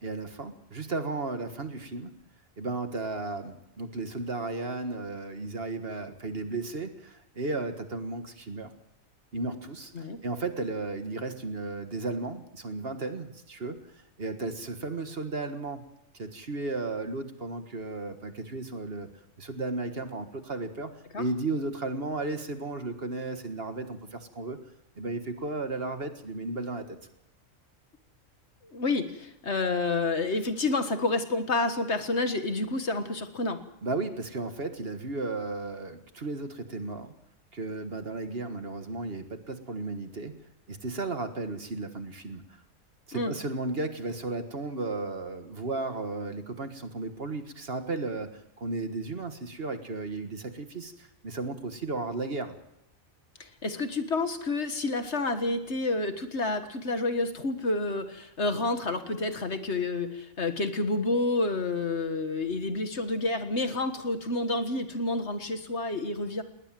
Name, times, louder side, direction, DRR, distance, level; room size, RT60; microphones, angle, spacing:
voice 1, 0.0-2.1 2.6-8.7 9.3-13.8 14.2-15.8 16.1-19.1 19.4-24.6 24.9-27.0 33.8-37.1 37.5-40.3 40.7-42.6 43.1-52.6, right 3 dB, 45° right, 8 dB, 1.8 m, -34 dB
voice 2, 28.6-33.6 43.1-43.3 53.4-66.4, left 2 dB, 55° left, 8 dB, 1.9 m, -29 dB
20.0 x 19.0 x 7.6 m, 0.81 s
omnidirectional pair, 1.4 m